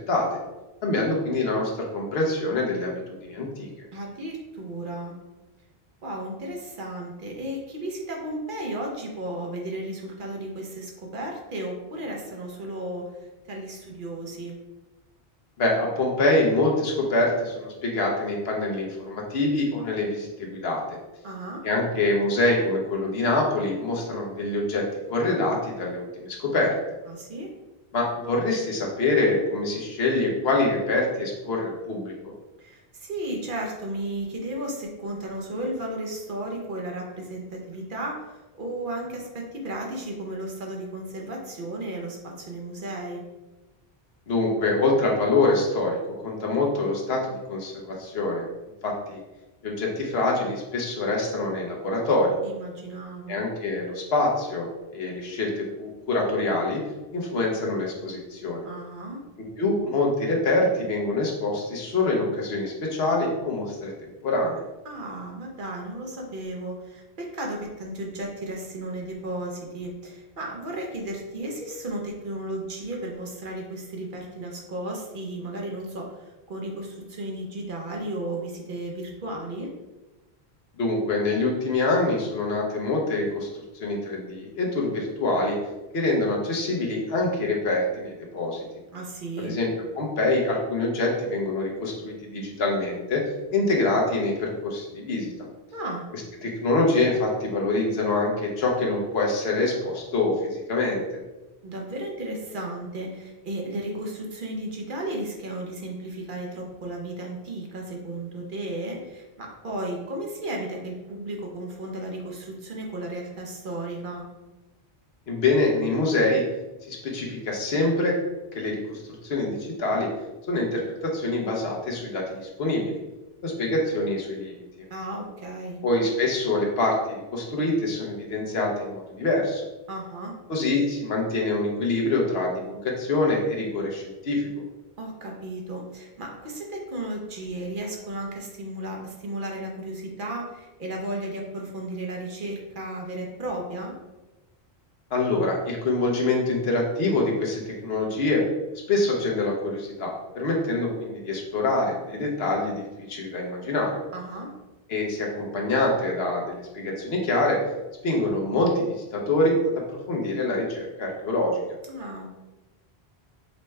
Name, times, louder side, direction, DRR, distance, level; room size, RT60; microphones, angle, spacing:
voice 1, 0.8-3.7 15.6-21.0 21.6-24.8 25.1-26.7 27.9-32.3 44.3-46.0 46.2-48.4 48.8-49.2 49.6-52.3 53.3-56.8 57.1-58.6 59.6-63.9 64.2-64.6 80.8-85.6 85.9-88.7 89.4-89.7 90.0-93.2 93.5-95.3 96.4-101.0 115.3-116.4 116.9-118.2 118.5-120.1 120.5-123.0 123.4-124.5 125.8-129.6 130.5-134.5 145.1-148.4 148.9-152.8 153.1-153.9 154.9-157.6 158.0-159.6 160.1-161.6, left 2 dB, 70° left, -1 dB, 1.0 m, -25 dB
voice 2, 3.9-5.2 6.0-14.6 21.2-21.6 27.1-27.5 32.6-43.2 52.4-53.4 58.6-59.2 64.8-79.7 88.9-89.6 95.7-96.1 101.6-114.3 124.9-125.8 129.9-130.3 135.0-143.9 154.1-154.5 161.9-162.3, right 1 dB, 55° right, 0 dB, 0.8 m, -34 dB
5.2 x 2.2 x 3.1 m, 1.1 s
omnidirectional pair, 1.1 m